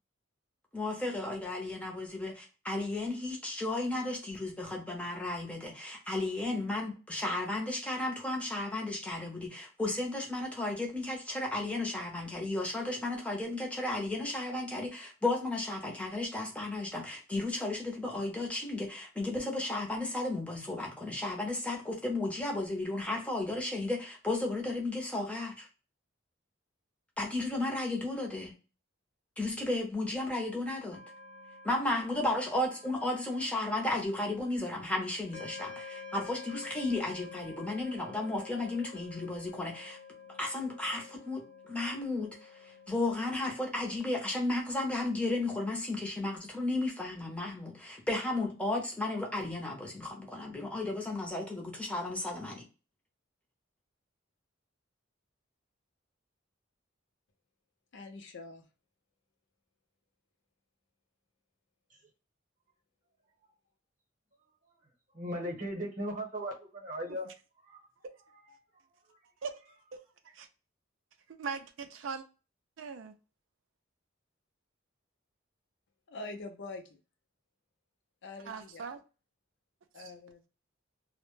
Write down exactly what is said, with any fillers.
موافقه آیا علی نوازی به علی‌این هیچ جایی نداشت دیروز بخواد به من رأی بده. علی‌این من شهروندش کردم، تو هم شهروندش کرده بودی. حسین داشت منو تارگت میکرد چرا علی‌این رو شهروند کردی؟ یاشار داشت منو تارگت میکرد چرا علی‌این رو شهروند کردی؟ باز من از شهروند کردنش دست برنداشتم. دیروز چالش دادی به آیدا، چی میگه؟ میگه بذار با شهروند صدمون باز صحبت کنه. شهروند صد گفته موجی عبازی بیرون، حرف آیدا رو شنیده، باز دوباره داره میگه ساغر. بعد دیروز به من رأی دو داده. دیروز که به موجی هم رأی دو نداد. من محمودو براش آدز اون آدز اون شهروند عجیب غریبو میذارم، همیشه میذاشتم. حرفاش دیروز خیلی عجیب غریب بود. من نمیدونم آدم مافیا مگه میتونه اینجوری بازی کنه؟ اصلا حرفات محمود واقعا حرفات عجیبه. قشنگ مغزم به هم گره میخوره. من سیم کشی مغز تو رو نمیفهمم محمود. به همون آدز من امروز علیه نوازی میخوام بکنم بیرون. آیدا بازم نظرتو بگو، تو شهروند صد منی. علیشا ملکه دک نمیخواد صحبت بکنه آیدا؟ مگه چاله آیدا باگی. آره دیگه. آره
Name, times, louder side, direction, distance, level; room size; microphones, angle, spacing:
voice 1, 0.7-25.7 27.2-28.5 29.4-31.0 31.6-40.0 40.4-52.6, left 2 dB, 5° left, 0.6 m, -34 dB
sound 1, 30.9-44.0, left 4 dB, 80° left, 0.8 m, -50 dB
voice 2, 57.9-58.7 76.1-77.0 78.2-78.9 79.9-80.4, left 2 dB, 60° left, 0.5 m, -44 dB
voice 3, 65.1-67.3, equal, 40° right, 0.8 m, -37 dB
voice 4, 69.4-70.5 71.3-72.2 72.8-73.2 78.5-79.0 80.0-80.1, right 5 dB, 70° right, 0.4 m, -41 dB
2.1 x 2.0 x 3.0 m
head